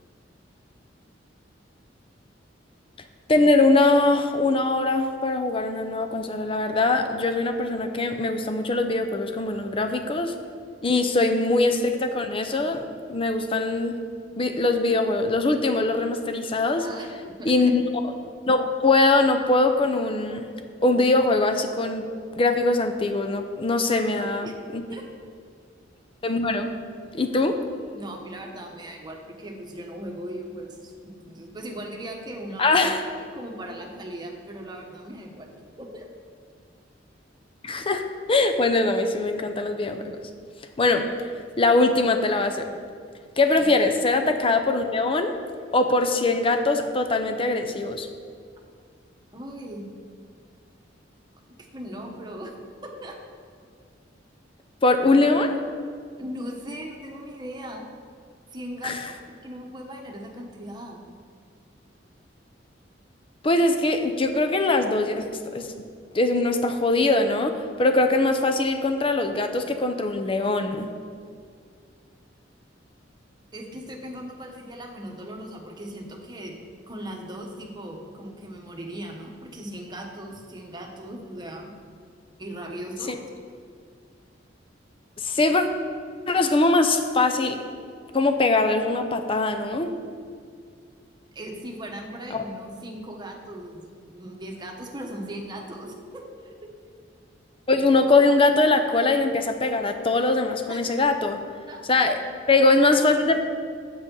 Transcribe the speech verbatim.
Tener una, una hora para jugar una nueva consola, la verdad, yo soy una persona que me gusta mucho los videojuegos con buenos gráficos y soy muy estricta con eso. Me gustan vi- los videojuegos, los últimos, los remasterizados, y no, no puedo, no puedo con un, un videojuego así con gráficos antiguos, no, no sé, me da, me muero. ¿Y tú? No, a mí la verdad me da igual porque pues yo no juego videojuegos, entonces pues igual diría que una hora Ah, como para la calidad, pero la verdad me da igual. bueno, no, a mí sí me encantan los videojuegos. Bueno, la última te la voy a hacer. ¿Qué prefieres, ser atacada por un león o por cien gatos totalmente agresivos? Ay, no, pero ¿Por un león? no sé, no tengo ni idea. Cien gatos, que no me puedo imaginar esa cantidad. Pues es que yo creo que en las dos es, es- es- uno está jodido, ¿no? Pero creo que es más fácil ir contra los gatos que contra un león. Es que estoy pensando cuál sería la menos dolorosa, porque siento que con las dos, tipo, como que me moriría, ¿no? Porque cien gatos, cien gatos, o sea, y rabiosos. Sí. Sí, pero es como más fácil como pegarles una patada, ¿no? Eh, si fueran por ahí unos cinco gatos, diez gatos, pero son cien gatos. Pues uno coge un gato de la cola y le empieza a pegar a todos los demás con ese gato. O sea, te digo, es más fácil de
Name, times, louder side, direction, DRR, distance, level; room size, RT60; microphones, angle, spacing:
voice 1, 3.3-10.3 10.8-12.8 13.1-14.0 14.4-16.8 17.4-17.8 18.5-20.5 20.8-24.8 26.2-26.7 27.1-27.6 32.6-33.0 37.6-38.0 38.3-40.2 40.8-41.1 41.6-42.7 43.4-45.3 45.7-48.1 54.8-55.6 58.8-59.0 63.4-65.3 65.5-65.7 66.1-67.5 67.8-70.9 85.2-85.6 86.3-87.6 88.1-89.9 92.3-92.4 97.7-101.4 101.9-102.2 102.5-103.4, left 2 dB, 30° left, 6 dB, 0.6 m, -22 dB
voice 2, 16.7-17.7 24.1-25.0 27.9-32.8 33.2-36.1 43.6-43.7 49.3-49.9 51.7-52.5 52.8-53.2 56.2-57.9 58.5-61.1 73.5-76.6 76.9-81.7 82.4-83.2 91.3-96.3 96.6-96.7 100.7-100.8 101.7-102.0, right 1 dB, 25° right, 1 dB, 1.2 m, -38 dB
8.7 x 8.0 x 5.5 m, 2.3 s
head